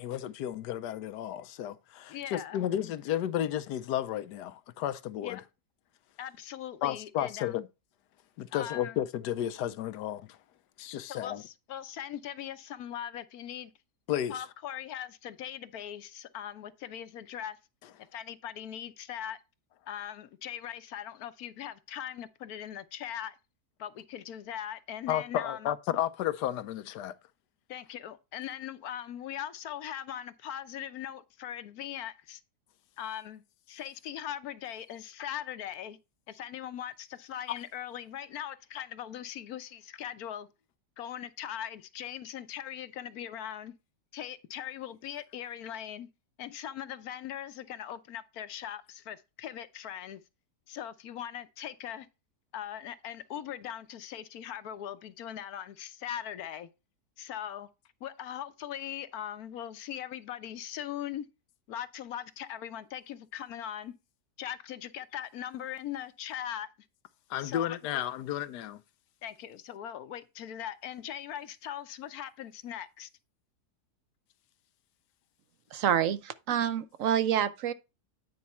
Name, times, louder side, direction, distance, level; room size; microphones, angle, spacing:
voice 1, 0.0-5.4 6.8-7.7 8.4-10.4 10.8-11.4 14.1-14.4 25.1-27.2 67.3-68.8, left 11 dB, 90° left, 1.2 m, -33 dB
voice 2, 2.1-2.7 5.2-5.4 6.2-7.5 8.5-9.0 11.0-13.7 14.3-17.6 18.1-19.4 19.9-23.4 23.8-25.7 27.7-32.4 33.0-33.4 33.7-36.0 36.3-40.5 41.0-43.7 44.1-46.1 46.4-50.2 50.7-52.1 52.5-56.7 57.2-57.7 58.0-61.3 61.7-63.9 64.4-66.7 67.4-67.8 69.2-73.1, left 10 dB, 70° left, 1.2 m, -40 dB
voice 3, 75.7-77.7, right 9 dB, 60° right, 1.1 m, -27 dB
9.4 x 4.8 x 4.2 m
omnidirectional pair, 1.7 m